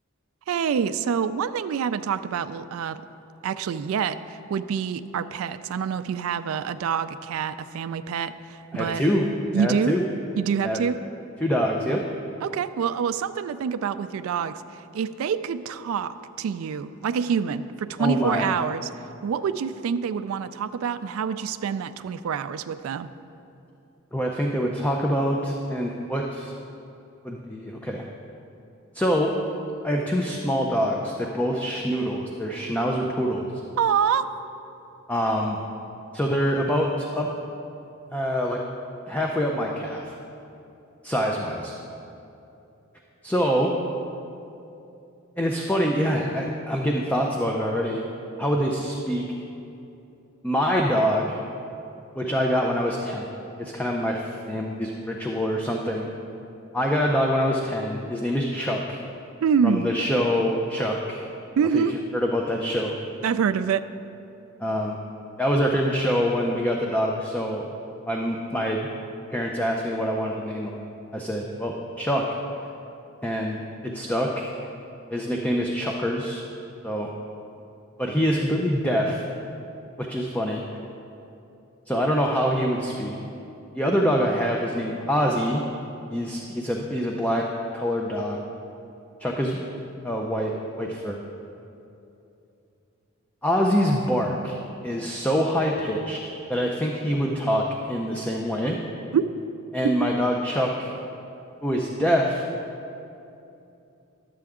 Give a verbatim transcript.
Hey, so one thing we haven't talked about uh, actually yet would be our pets. I don't know if you have a, a dog, a cat, a family pet, I have but two. I you have do? two. You do I have have two? two dogs, yep. Okay, well, well, something to think about with your dogs. If they could talk to you like a human for Oh twenty-four my. hours, what would you think they would want to talk about, and how would you spend that twenty-four hours with them? Who I think they would talk about and what would be okay. So I have two small dogs. They're both schnoodles. They're Schnauzer poodles. Aw, Um, so they're about up, uh, like halfway up my calf, size wise. So, and it's funny, yeah, I, I'm getting thoughts about it already. How would they speak? My dog, which I got when I was ten, it's kind of my family's ritual or something. I got a dog when I was ten. His name is Chuck from the show Chuck. I don't know if you've heard about that show. I've heard of it. Um, that was our favorite show when we got the dog. So my, my parents asked me what I wanted to name him. I said, well, Chuck. And it stuck. His nickname is Chuckers. So, but he is completely deaf, which is funny. So I don't know how he would speak. The other dog I have is named Ozzy. He's he's a he's a black colored dog. Chuck is uh, white white fur. Ozzy's bark is so high pitched that I think he would talk in the same way. And my dog Chuck, who is deaf,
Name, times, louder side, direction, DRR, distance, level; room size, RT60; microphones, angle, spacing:
voice 1, 0.5-3.0 3.4-9.0 9.5-9.9 10.4-11.0 12.4-23.1 33.8-34.3 59.4-59.9 61.6-62.0 63.2-63.8 99.1-99.2, right 7 dB, 75° right, 11 dB, 0.3 m, -26 dB
voice 2, 8.7-9.3 9.5-10.0 10.6-10.8 11.4-12.0 18.0-18.5 24.1-26.5 27.2-28.1 28.9-29.3 29.8-33.5 35.1-35.6 36.1-37.3 38.1-38.6 39.1-40.1 41.0-41.7 43.2-43.7 45.4-48.0 48.4-49.3 50.4-51.4 52.2-53.3 53.6-56.1 56.7-59.0 59.6-61.2 61.7-61.8 62.1-62.9 64.6-65.0 65.4-67.7 68.1-68.9 69.3-70.8 71.1-72.3 73.2-73.6 73.8-74.6 75.1-76.4 76.8-77.1 78.0-79.2 80.0-80.6 81.9-83.2 83.7-85.6 86.1-87.5 87.7-88.4 89.2-91.2 93.4-94.6 94.8-96.2 96.5-98.8 99.7-100.9 101.6-102.4, equal, 5° left, 0 dB, 0.5 m, -25 dB
11.5 x 7.6 x 3.6 m, 2.8 s
head